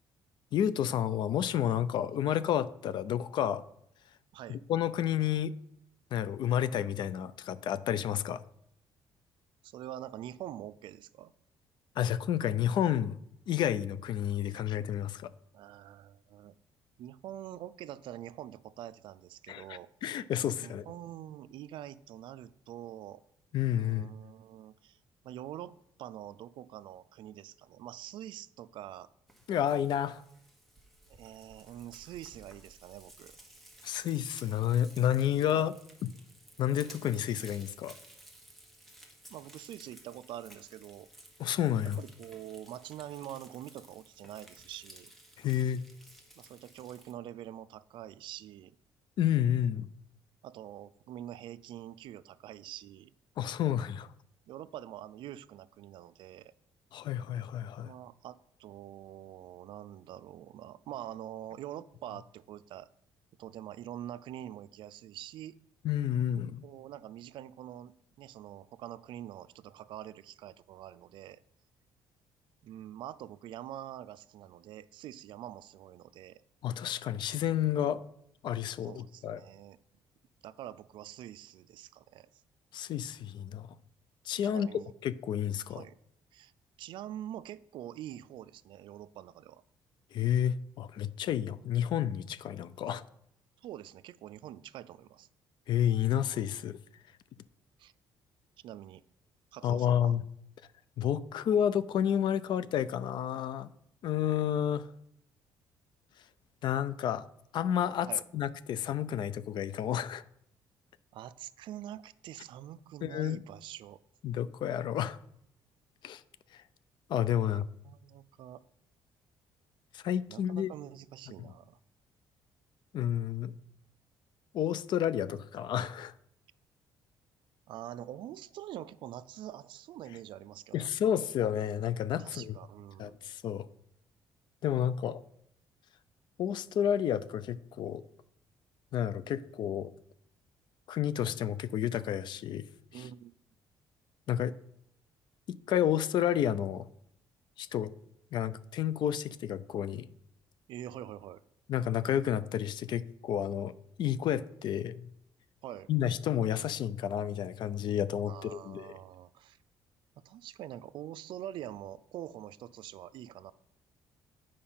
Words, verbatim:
ゆうとさんはもしもなんか生まれ変わったらどこか、はい。どこの国に、なんやろ、生まれたいみたいなとかってあったりしますか？それはなんか日本も OK ですか？あ、じゃあ今回日本以外の国で考えてみますか？あー日本 OK だったら日本で答えてたんですけど、え、そうっす日よね。本以外となると、うんうーうん。ん、まあ、ヨーロッパのどこかの国ですかね。まあ、スイスとか、いやー、いいな。えーうん、スイスがいいですかね、僕。スイスな、何が、なんで特にスイスがいいんですか？まあ、僕スイス行ったことあるんですけど、あ、そうなんや。やっぱりこう、街並みもあのゴミとか落ちてないですし、へえ。まあ、そういった教育のレベルも高いし、うんうん。あと、国民の平均給与高いし、あ、そうなんや。ヨーロッパでもあの裕福な国なので、はいはいはいはまあ、あと、なんだろうな。まあ、あの、ヨーロッパってこういったことで、まあ、いろんな国にも行きやすいし、い。うんうん。こう、なんか身近にこの、ね、その、他の国の人と関われる機会とかがあるので、うん、まあ、あと僕山が好きなので、スイス山もすごいので、あ、確かに自然がありそう、そうですいっぱい。ね。だから僕はスイスですかね。スイスいいな。治安とかちなみに、結構いいんすか？はい。治安も結構いい方ですね、ヨーロッパの中では。ええ、あ、めっちゃいいやん。日本に近いなんか。そうですね、結構日本に近いと思います。ええ、いいな、スイス。ちなみに、カツあ、オさんは？まあ、僕はどこに生まれ変わりたいかな。うーん。なんか、あんまはい。暑くなくて寒くないとこがいいかも。暑くなくて寒くないうん。場所。どこやろう。あ、でもな、なかなか、最近で、なかなか難しいな。うん、オーストラリアとかかな。あの、オーストラリアも結構夏暑そうなイメージありますけいや、どね。そうっすよね。なんか夏めっ確か、うちゃ暑ん。そう。でもなんか、オーストラリアとか結構、なんやろ、結構、国としても結構豊かやし、うん。なんか、一回オーストラリアの人がなんか転校してきて学校に、ええはいはいはい。なんか仲良くなったりして結構あの、いい子やって、はい。みんな人も優しいんかな、みたいな感じやと思ってるんで、あーまあ、確かになんかオーストラリアも候補の一つとしてはいいかな。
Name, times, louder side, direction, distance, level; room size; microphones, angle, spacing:
voice 1, 0.5-3.6 4.5-5.5 6.1-8.4 12.0-13.1 13.5-15.3 19.5-20.9 23.5-24.1 29.5-30.2 33.8-35.7 36.0-36.1 36.6-37.9 41.4-42.0 45.4-45.8 49.2-49.9 53.4-54.1 56.9-57.9 65.8-66.6 76.6-78.0 78.4-79.4 82.7-83.7 84.3-84.7 85.0-85.8 90.1-93.0 95.7-96.8 99.6-100.2 101.0-103.7 104.0-104.9 106.6-107.2 107.5-110.2 113.0-113.4 114.2-115.2 116.0-116.2 117.1-117.6 119.9-120.7 122.9-123.5 124.5-126.1 130.7-132.6 133.0-133.7 134.6-135.2 136.4-138.0 138.9-139.9 140.9-142.7 142.9-143.0 144.3-144.5 145.5-146.9 147.6-147.9 148.3-150.1 151.7-153.7 154.0-155.1 155.9-158.9, left 10 dB, 65° left, 0.4 m, -30 dB
voice 2, 9.6-11.3 14.5-14.6 15.5-16.5 17.0-19.9 20.6-23.2 23.7-25.0 25.2-29.1 31.1-33.4 35.5-35.7 39.3-41.1 41.8-45.1 46.4-48.7 50.4-53.1 54.5-56.5 57.8-62.9 63.4-65.6 66.6-71.4 72.6-76.4 78.9-79.8 80.4-82.4 84.5-84.9 85.7-86.0 86.3-86.5 86.8-89.6 93.6-95.3 97.8-97.9 98.6-99.0 99.5-100.1 108.1-108.2 111.1-114.0 117.4-118.6 120.3-121.8 127.7-130.9 132.2-133.2 142.9-143.3 150.7-151.4 155.6-155.9 158.2-159.6 160.2-163.5, right 12 dB, 70° right, 0.4 m, -45 dB
Frying (food), 29.3-47.1, right 1 dB, ahead, 1.3 m, -56 dB
8.7 x 5.0 x 5.6 m
cardioid pair, 120°, 9 cm